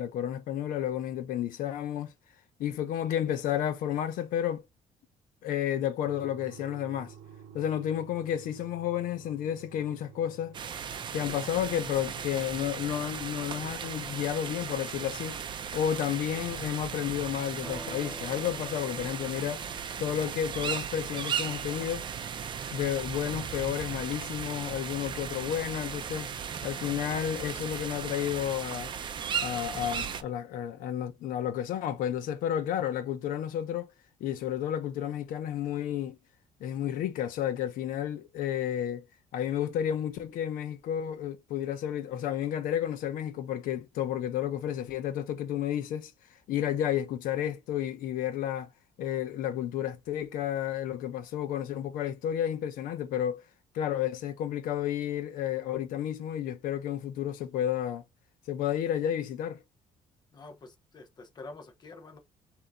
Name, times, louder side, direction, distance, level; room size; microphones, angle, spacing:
voice 1, 0.0-2.1 2.6-4.6 5.4-7.1 7.5-10.6 11.1-15.4 15.7-19.6 20.0-22.1 22.7-26.3 26.6-28.9 29.4-33.9 34.2-36.2 36.6-39.0 39.3-46.1 46.5-48.7 49.0-53.4 53.7-58.0 58.5-59.6, left 10 dB, 85° left, 0.8 m, -31 dB
sound 1, 6.0-19.7, right 8 dB, 75° right, 0.8 m, -54 dB
sound 2, 10.5-30.2, right 7 dB, 35° right, 0.6 m, -36 dB
sound 3, 17.6-21.9, right 1 dB, 5° right, 1.9 m, -48 dB
voice 2, 60.3-62.2, left 3 dB, 30° left, 1.1 m, -47 dB
3.9 x 2.9 x 3.6 m
cardioid pair, 160°, 14 cm